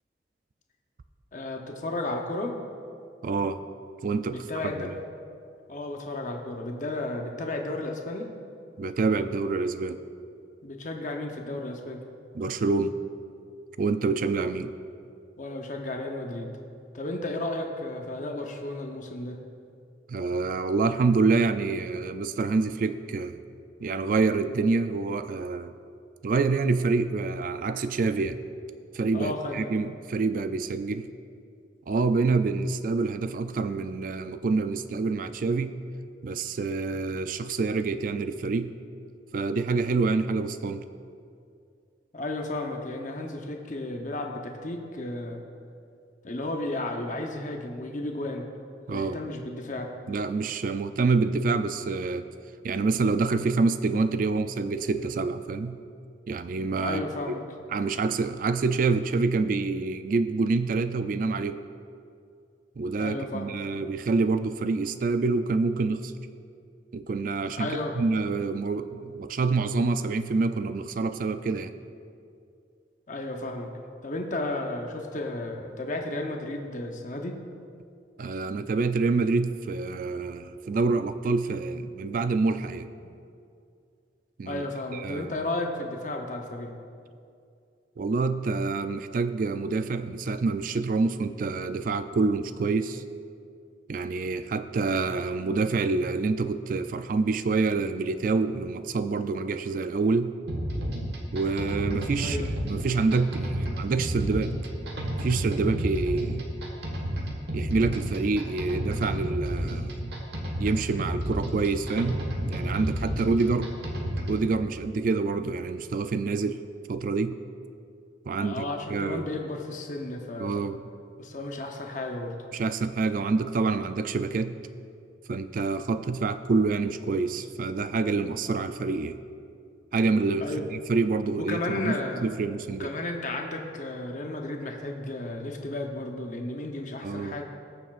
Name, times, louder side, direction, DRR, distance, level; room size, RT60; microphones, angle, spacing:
voice 1, 1.3-2.5 4.3-4.9 5.7-8.3 10.6-12.0 15.4-16.5 16.9-19.4 29.1-29.7 42.1-45.4 46.2-48.5 48.9-49.9 56.8-57.4 63.0-63.5 67.5-67.9 73.1-73.7 74.0-77.4 83.0-83.1 84.4-86.7 102.1-102.5 118.4-120.6 121.2-122.4 130.4-130.7 131.4-132.3 132.8-137.4, left 2 dB, 45° left, 2 dB, 0.8 m, -33 dB
voice 2, 3.2-3.6 4.0-4.4 4.8-5.0 8.8-10.0 12.3-12.9 13.8-14.7 20.1-23.4 23.8-25.7 26.2-28.4 28.9-31.1 31.9-35.7 36.2-38.7 39.3-40.8 48.9-49.2 50.1-52.3 52.6-55.8 56.3-57.0 57.7-61.6 62.8-66.1 66.9-71.7 78.2-82.9 84.4-84.6 84.9-85.3 88.0-93.0 93.9-100.4 101.3-104.5 105.1-106.5 107.5-110.1 110.6-113.7 114.3-116.6 116.9-117.4 118.3-118.7 118.9-119.2 120.4-120.9 122.5-124.6 125.3-129.2 129.9-130.5 130.9-132.9 137.0-137.4, right 4 dB, 50° right, 11 dB, 0.3 m, -27 dB
sound 1, 100.5-114.4, equal, 65° right, 1.4 m, -31 dB
20.0 x 6.9 x 2.5 m, 2.4 s
head